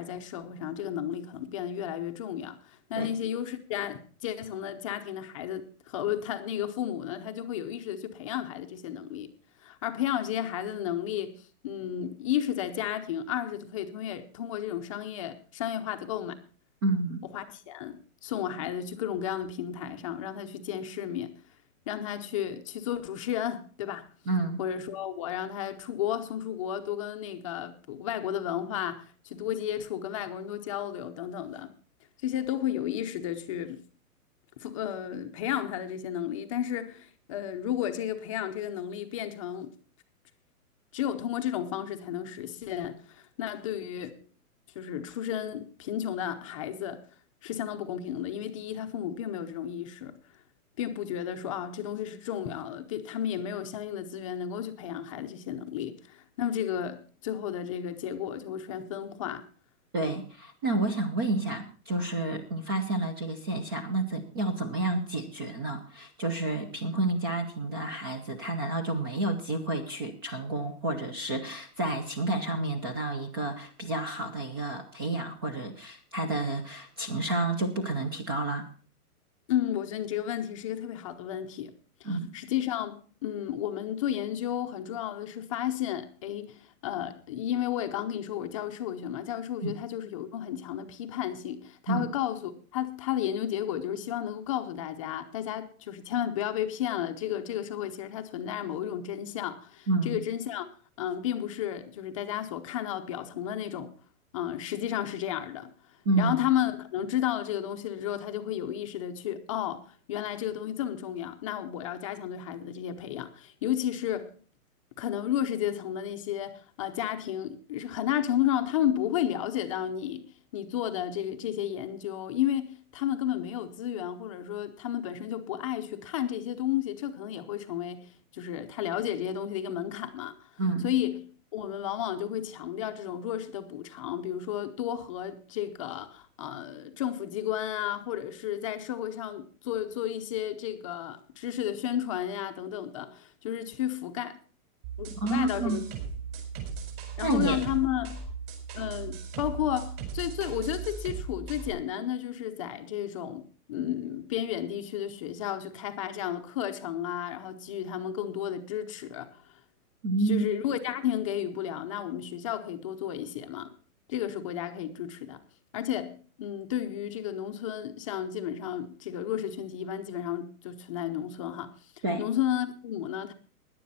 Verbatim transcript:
在社会上，这个能力可能变得越来越重要。那那些优势家阶层的家庭的孩子和他那个父母呢，他就会有意识的去培养孩子这些能力，而培养这些孩子的能力，嗯，一是在家庭，二是可以通过通过这种商业商业化的购买，嗯，我花钱送我孩子去各种各样的平台上，让他去见世面，让他去去做主持人，对吧？嗯，或者说我让他出国，送出国，多跟那个外国的文化去多接触，跟外国人多交流等等的。这些都会有意识的去，呃，培养他的这些能力。但是，呃，如果这个培养这个能力变成，只有通过这种方式才能实现，那对于就是出身贫穷的孩子是相当不公平的。因为第一，他父母并没有这种意识，并不觉得说啊这东西是重要的，对他们也没有相应的资源能够去培养孩子这些能力。那么这个最后的这个结果就会出现分化。对，那我想问一下，就是你发现了这个现象，那怎要怎么样解决呢？就是贫困家庭的孩子，他难道就没有机会去成功，或者是在情感上面得到一个比较好的一个培养，或者他的情商就不可能提高了？嗯，我觉得你这个问题是一个特别好的问题。嗯，实际上，嗯，我们做研究很重要的是发现，哎。呃，因为我也刚跟你说我是教育社会学嘛，教育社会学它就是有一种很强的批判性，它会告诉它它的研究结果就是希望能够告诉大家，大家就是千万不要被骗了，这个这个社会其实它存在着某一种真相，这个真相嗯并不是就是大家所看到表层的那种，嗯实际上是这样的。然后他们可能知道了这个东西了之后，他就会有意识的去哦，原来这个东西这么重要，那我要加强对孩子的这些培养，尤其是。可能弱势阶层的那些呃家庭，很大程度上他们不会了解到你你做的这个这些研究，因为他们根本没有资源，或者说他们本身就不爱去看这些东西，这可能也会成为就是他了解这些东西的一个门槛嘛。嗯，所以我们往往就会强调这种弱势的补偿，比如说多和这个呃政府机关啊，或者是在社会上做做一些这个知识的宣传呀等等的，就是去覆盖。覆盖到这个，然后让他们，呃，包括最最，我觉得最基础、最简单的就是在这种嗯边远地区的学校去开发这样的课程啊，然后给予他们更多的支持。就是如果家庭给予不了，那我们学校可以多做一些嘛，这个是国家可以支持的。而且，嗯，对于这个农村，像基本上这个弱势群体，一般基本上就存在农村哈，农村父母呢。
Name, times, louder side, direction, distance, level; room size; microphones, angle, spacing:
voice 1, 0.0-9.3 9.6-11.3 11.6-16.4 17.3-21.3 21.9-24.1 24.6-31.7 32.2-33.8 34.6-39.7 40.9-44.1 44.7-47.0 47.4-50.1 50.8-59.4 79.5-81.7 82.0-100.7 101.0-103.9 104.3-105.7 106.2-109.8 110.1-114.3 115.0-120.3 120.5-130.3 130.8-131.2 131.5-144.4 145.0-145.8 147.2-148.2 148.7-159.3 160.3-163.7 164.1-165.4 165.7-171.7 172.2-173.3, left 11 dB, 20° left, 0.7 m, -32 dB
voice 2, 16.8-17.2 24.3-24.6 59.9-78.7 82.0-82.3 89.6-89.7 91.9-92.1 99.9-100.2 106.1-106.4 130.6-130.9 145.2-145.8 147.2-147.6 160.0-160.5 172.0-172.2, right 2 dB, 15° right, 0.5 m, -30 dB
sound 1, 144.8-151.7, right 5 dB, 40° right, 4.7 m, -38 dB
17.0 x 10.5 x 4.1 m
hypercardioid pair, 160°, 45 cm